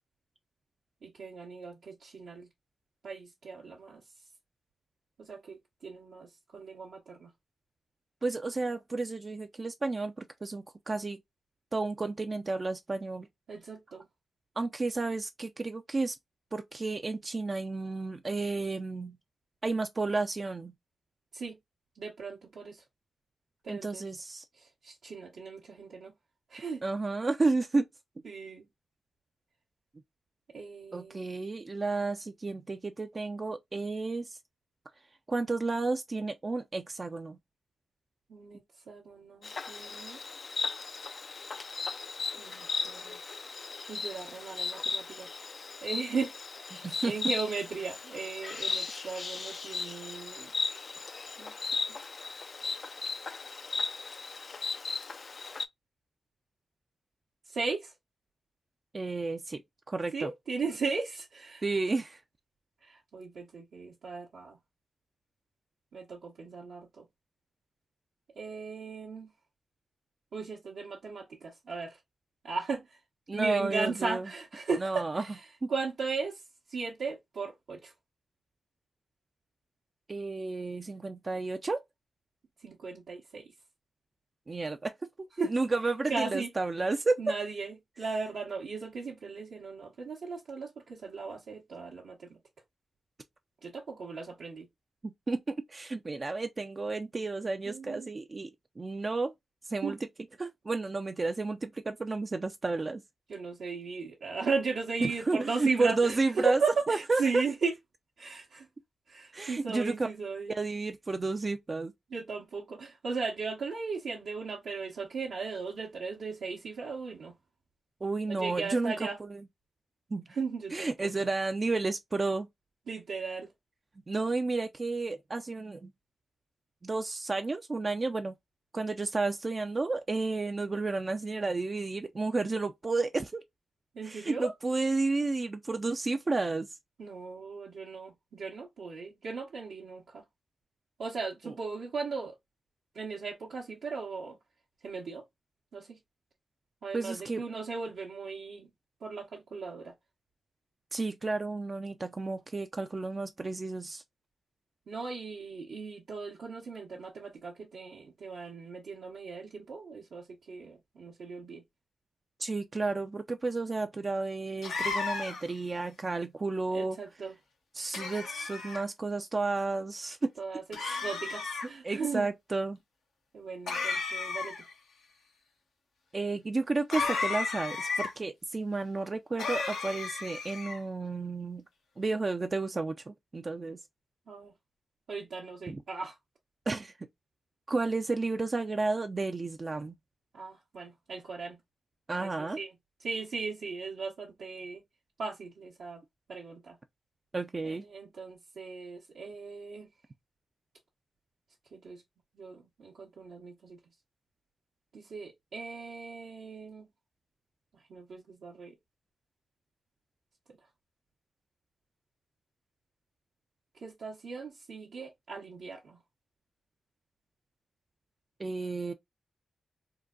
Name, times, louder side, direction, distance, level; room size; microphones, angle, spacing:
voice 1, 1.0-2.5 3.0-4.0 5.2-7.3 13.5-14.0 21.3-21.6 22.0-22.8 23.6-24.1 24.5-26.1 26.5-26.8 28.2-28.7 30.5-31.3 38.3-38.6 38.9-40.2 42.4-43.2 43.9-45.3 45.8-50.5 51.0-51.5 57.5-57.9 60.1-61.7 62.8-64.6 65.9-67.1 68.4-69.3 70.3-72.0 72.4-73.0 73.3-76.4 76.7-77.9 82.6-83.5 85.4-85.5 86.1-86.5 87.2-92.4 93.6-94.7 97.6-98.1 99.8-99.9 103.3-107.7 108.2-108.7 109.1-110.6 112.1-117.3 118.3-119.2 120.3-121.3 122.9-123.5 133.9-134.5 137.0-140.2 141.0-142.3 142.9-144.4 144.8-145.2 145.7-146.0 146.8-148.7 149.0-149.9 154.9-161.6 166.7-167.3 170.4-172.3 173.3-174.6 184.3-184.5 185.1-186.2 190.3-191.6 192.2-192.7 193.0-194.8 195.2-196.0 196.3-196.8 197.6-199.9 201.7-202.0 202.3-203.8 204.9-206.9 207.9-208.7 213.8-216.0, right 4 dB, 80° right, 0.9 m, -37 dB
voice 2, 8.2-11.2 11.7-13.3 14.6-16.2 16.5-19.2 19.6-20.7 23.7-24.5 26.8-27.9 30.9-34.4 35.3-37.4 46.7-47.1 58.9-59.6 59.9-60.3 61.6-62.2 73.3-74.2 74.8-75.2 80.1-81.8 84.5-87.3 95.0-98.5 98.8-99.3 99.7-100.0 100.4-103.0 105.0-106.6 106.9-107.4 109.3-110.1 110.5-111.9 118.0-119.4 120.1-120.2 120.7-122.5 124.1-125.9 126.8-128.3 128.7-133.4 134.0-136.7 146.9-147.4 150.9-154.0 162.4-167.0 167.7-170.3 170.8-171.0 171.8-172.8 176.1-181.6 182.0-183.8 185.7-185.8 186.7-186.9 187.7-190.0 192.1-192.6 197.3-197.8 218.4-218.9, right 3 dB, 45° right, 0.4 m, -32 dB
Insect, 39.4-55.7, left 4 dB, 55° left, 0.3 m, -36 dB
sound 1, 164.6-165.6 167.9-168.8 170.7-171.7 173.7-174.7 176.9-178.1 179.4-180.8, left 4 dB, 85° left, 0.7 m, -33 dB
3.8 x 2.2 x 2.3 m
supercardioid pair, 45°, 0 cm